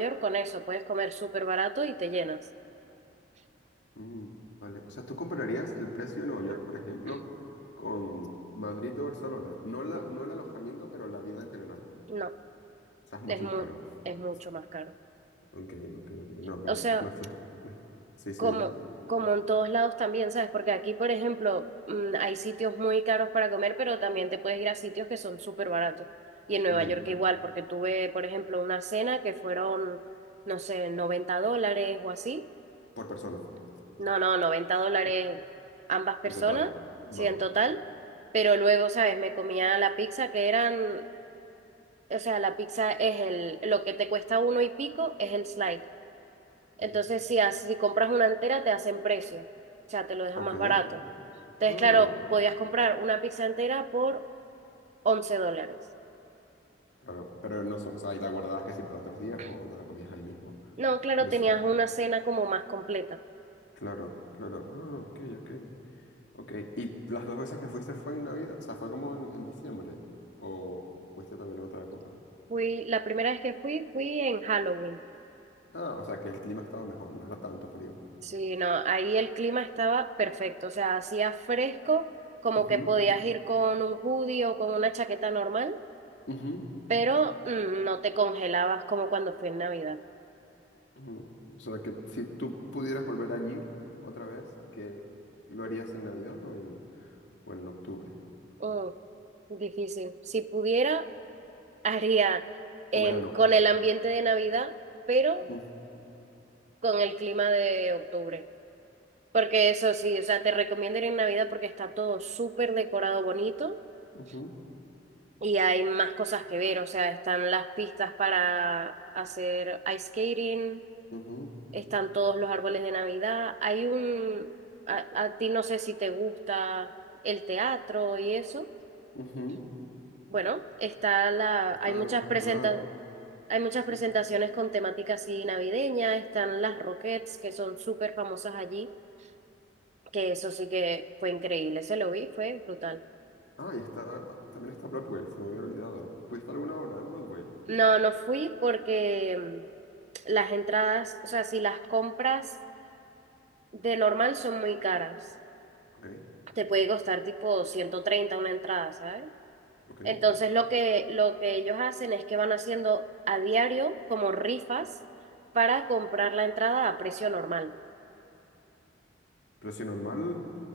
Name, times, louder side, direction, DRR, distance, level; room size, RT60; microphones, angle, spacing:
voice 1, 0.0-2.4 6.5-6.6 9.9-10.0 12.1-12.3 13.3-13.7 14.1-14.9 16.7-17.1 18.4-18.7 19.1-26.0 26.5-30.0 30.5-32.5 34.0-35.4 35.9-36.7 37.2-37.9 38.3-41.1 42.1-45.8 46.8-49.4 49.9-51.0 51.6-54.3 55.0-55.8 60.8-63.2 72.5-75.0 78.2-82.1 82.4-85.8 86.9-90.0 98.6-98.9 99.5-101.1 101.8-102.5 102.9-104.8 105.1-105.5 106.8-108.4 109.3-113.8 115.4-120.8 121.7-124.5 124.9-126.9 127.2-128.7 130.3-132.8 133.5-138.9 140.1-143.0 147.7-149.6 150.3-152.5 153.7-155.2 156.6-159.3 160.0-164.9 165.5-167.7, right 4 dB, 40° right, 13 dB, 0.6 m, -28 dB
voice 2, 4.0-4.3 4.6-7.3 7.8-11.8 13.1-13.8 15.5-17.3 17.6-17.7 18.2-18.7 26.7-27.0 33.0-33.4 36.3-36.7 37.1-37.3 50.3-50.8 51.7-52.1 57.0-60.6 61.2-61.3 63.8-64.1 64.4-65.7 66.3-70.0 70.4-70.8 71.2-72.1 75.7-78.0 82.5-82.9 86.3-86.7 91.0-91.3 91.6-93.7 94.0-94.5 94.7-95.0 95.5-97.1 97.5-98.1 102.9-103.3 105.5-105.6 114.1-114.5 121.1-121.5 129.1-129.6 131.9-132.7 133.9-134.0 143.6-147.6 155.9-156.2 159.9-160.2 169.6-170.5, left 1 dB, 85° left, 2 dB, 2.6 m, -38 dB
28.0 x 21.0 x 6.4 m, 3.0 s
head